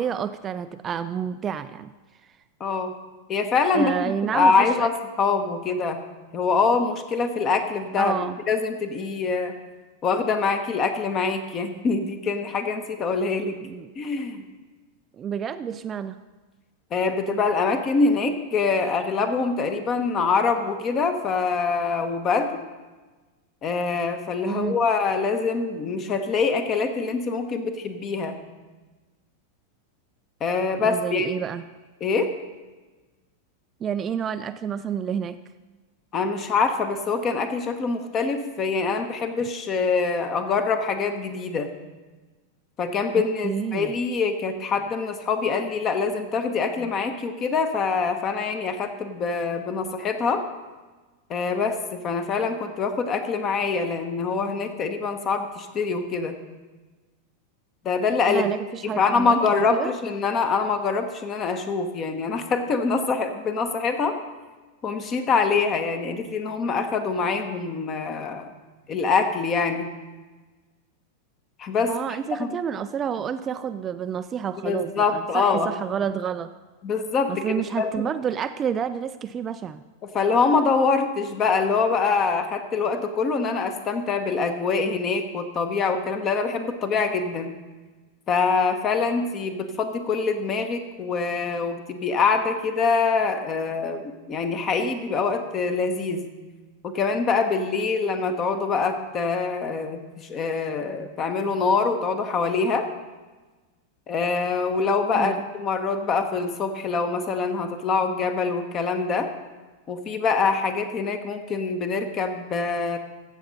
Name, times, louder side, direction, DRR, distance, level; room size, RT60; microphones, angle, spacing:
voice 1, 0.0-1.9 3.7-4.9 8.0-8.4 13.6-13.9 15.2-16.2 24.5-24.8 30.8-31.6 33.8-35.4 43.1-43.9 46.8-46.9 58.3-59.4 59.7-59.9 71.9-76.5 77.3-79.8 105.1-105.4, right 8 dB, 25° right, 11 dB, 0.3 m, -29 dB
voice 2, 2.6-2.9 3.3-6.0 6.3-9.5 10.0-13.6 14.0-14.4 16.9-22.6 23.6-28.4 30.4-31.3 32.0-32.3 36.1-41.7 42.8-50.4 51.3-56.4 57.8-58.4 58.8-64.2 64.8-68.5 68.9-69.9 71.6-71.9 72.4-72.5 74.6-75.7 76.8-78.1 80.0-87.5 88.3-96.3 96.8-102.9 104.1-109.3 109.9-113.0, left 4 dB, 30° left, 8 dB, 1.0 m, -24 dB
15.5 x 7.0 x 4.1 m, 1.3 s
figure-of-eight pair, 90°, 0 cm